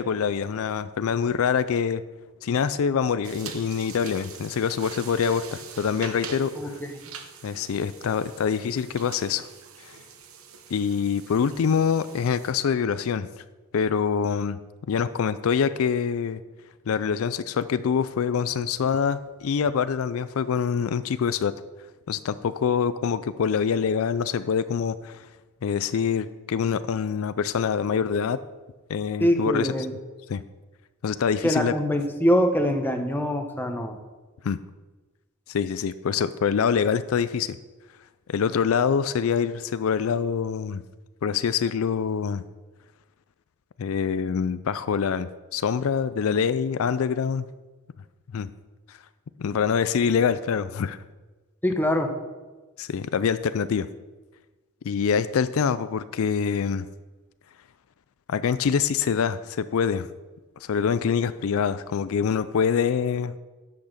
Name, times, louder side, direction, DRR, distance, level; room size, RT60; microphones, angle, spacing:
voice 1, 0.0-2.0 2.4-6.8 7.4-9.5 9.8-10.0 10.7-13.3 13.7-14.6 14.9-16.4 16.9-21.5 22.1-25.3 25.6-28.4 28.9-29.7 30.3-30.4 31.0-31.7 34.4-34.6 35.5-37.6 38.3-40.8 41.2-42.4 43.8-47.5 48.3-48.5 48.9-49.0 49.4-51.0 52.8-53.9 54.8-56.9 58.3-60.1 60.6-63.3, left 6 dB, 70° left, 14 dB, 0.4 m, -25 dB
sound 1, 3.2-12.5, right 5 dB, 75° right, 1.1 m, -42 dB
voice 2, 6.6-6.9 29.2-29.9 31.4-34.0 51.6-52.1, equal, 10° left, 5 dB, 0.9 m, -24 dB
10.5 x 5.8 x 6.6 m, 1.2 s
head